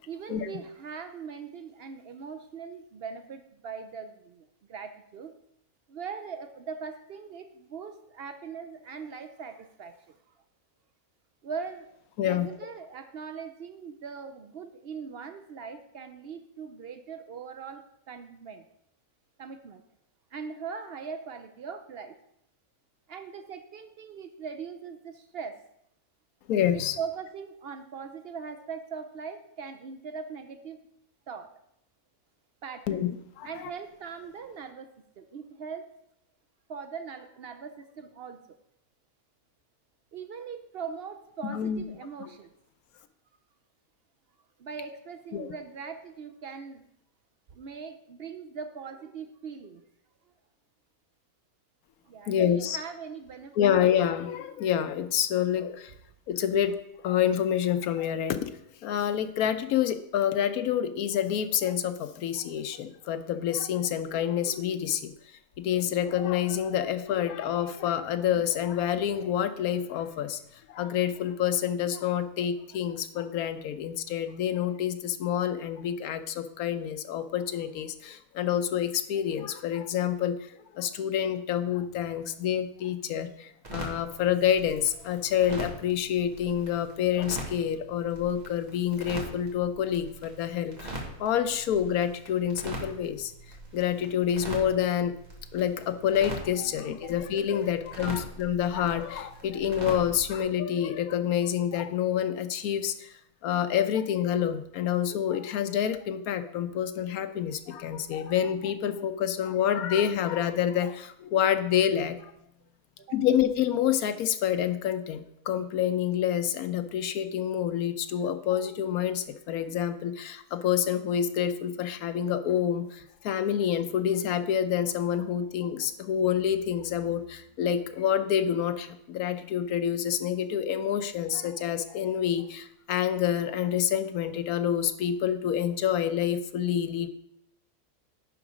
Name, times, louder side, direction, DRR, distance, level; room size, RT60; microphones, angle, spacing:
voice 1, 0.1-5.3 5.9-10.2 11.4-11.9 12.2-18.6 19.4-19.8 20.3-22.2 23.1-25.6 26.7-30.8 31.3-31.5 32.6-33.0 33.4-34.9 35.2-35.9 36.7-38.6 40.1-42.5 44.6-46.9 47.5-49.8 52.0-53.7 96.6-97.1 98.1-98.2 113.0-113.2, right 6 dB, 60° right, 9 dB, 0.6 m, -40 dB
voice 2, 26.5-27.0 32.9-33.1 33.4-33.7 41.4-41.8 42.2-42.3 45.3-45.5 52.3-52.8 53.5-55.9 56.3-56.7 57.0-58.5 58.8-65.1 65.6-93.3 93.7-95.1 95.5-103.1 103.4-112.3 113.1-137.1, left 9 dB, 90° left, 9 dB, 1.1 m, -28 dB
sound 1, 83.6-100.4, right 1 dB, 30° right, 1.6 m, -42 dB
11.0 x 4.0 x 4.9 m, 0.76 s
omnidirectional pair, 1.5 m